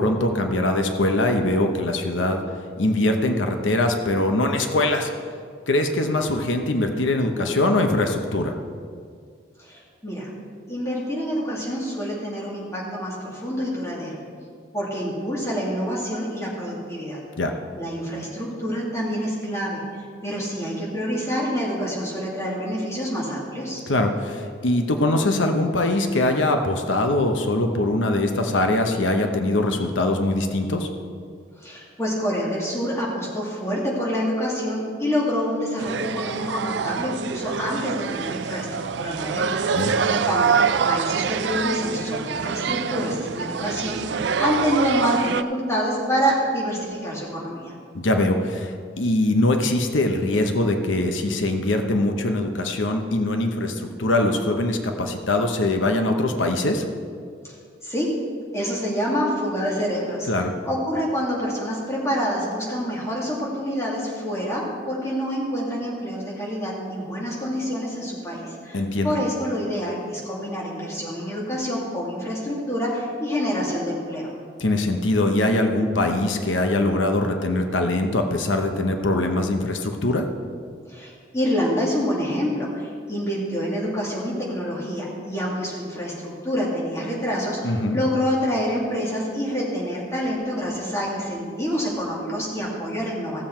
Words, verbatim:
pronto cambiará de escuela y veo que la ciudad invierte en carreteras, pero no en escuelas. ¿Crees que es más urgente invertir en educación o infraestructura? Mira, invertir en educación suele tener un impacto más profundo y duradero, porque impulsa la innovación y la productividad. Ya. La infraestructura también es clave, pero si hay que priorizar, la educación suele traer beneficios más amplios. Claro. ¿Y tú conoces algún país que haya apostado solo por una de estas áreas y haya tenido resultados muy distintos? Pues Corea del Sur apostó fuerte por la educación y logró un desarrollo económico notable incluso antes de tener infraestructura moderna. En cambio, países pequeños en sus infraestructuras de educación han tenido más dificultades para diversificar su economía. Ya veo. ¿Y no existe el riesgo de que si se invierte mucho en educación y no en infraestructura, los jóvenes capacitados se vayan a otros países? Sí, eso se llama fuga de cerebros. Claro. Ocurre cuando personas preparadas buscan mejores oportunidades fuera porque no encuentran empleos de calidad ni buenas condiciones en su país. Entiendo. Por eso lo ideal es combinar inversión en educación con infraestructura y generación de empleo. Tiene sentido. ¿Y hay algún país que haya logrado retener talento a pesar de tener problemas de infraestructura? Irlanda es un buen ejemplo. Invirtió en educación y tecnología y aunque su infraestructura tenía retrasos, Ujú. logró atraer empresas y retener talento gracias a incentivos económicos y apoyo a la innovación.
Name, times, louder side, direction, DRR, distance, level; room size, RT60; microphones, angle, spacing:
voice 1, 0.0-2.4 2.8-5.1 5.7-8.5 17.4-17.5 23.9-30.9 39.7-39.9 47.9-56.8 60.3-60.6 68.7-69.1 74.6-80.3 87.6-88.0, left 2 dB, 90° left, 5 dB, 0.9 m, -22 dB
voice 2, 9.6-10.3 10.7-14.2 14.7-17.2 17.8-19.8 20.2-23.8 31.6-40.6 40.8-47.7 57.8-58.1 58.5-60.3 60.6-74.3 80.9-93.4, equal, 15° left, -4 dB, 2.2 m, -27 dB
sound 1, 35.8-45.4, right 6 dB, 70° right, 0.4 m, -25 dB
15.5 x 7.4 x 4.4 m, 2.1 s
head